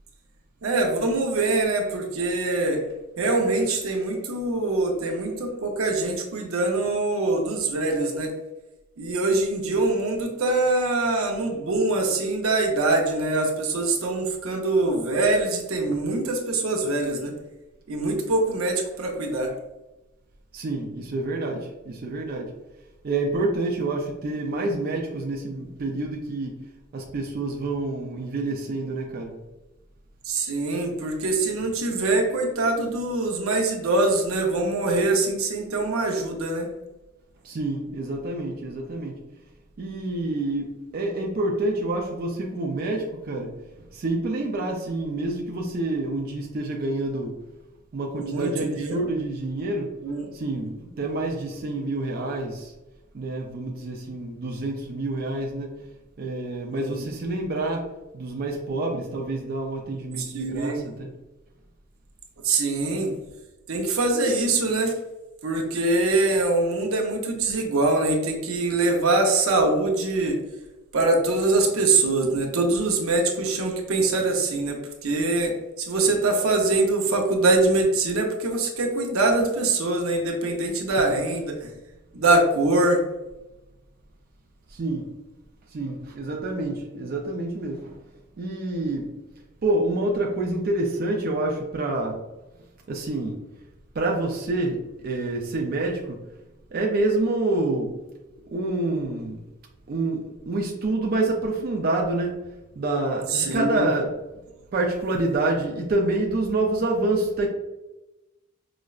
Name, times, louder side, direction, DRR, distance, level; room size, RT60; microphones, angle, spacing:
voice 1, 0.6-2.8 3.2-8.3 9.0-17.3 17.9-19.5 30.2-36.7 48.2-48.5 48.8-49.1 50.0-50.3 56.7-56.9 60.2-60.8 62.4-63.1 63.7-64.9 65.4-70.4 70.9-81.7 82.1-83.0 103.3-103.9, right 2 dB, 85° right, 2 dB, 0.6 m, -23 dB
voice 2, 20.5-22.5 23.0-26.6 26.9-29.4 37.4-39.2 39.8-43.6 43.9-47.4 47.9-49.9 50.3-52.7 53.1-55.7 56.2-61.1 84.7-85.1 85.7-88.0 88.4-89.1 89.6-92.2 92.9-93.4 93.9-96.2 96.7-97.9 98.5-99.4 99.9-102.4 102.8-104.1 104.7-107.5, right 2 dB, 45° right, 0 dB, 0.4 m, -27 dB
4.9 x 2.1 x 2.3 m, 1.0 s
head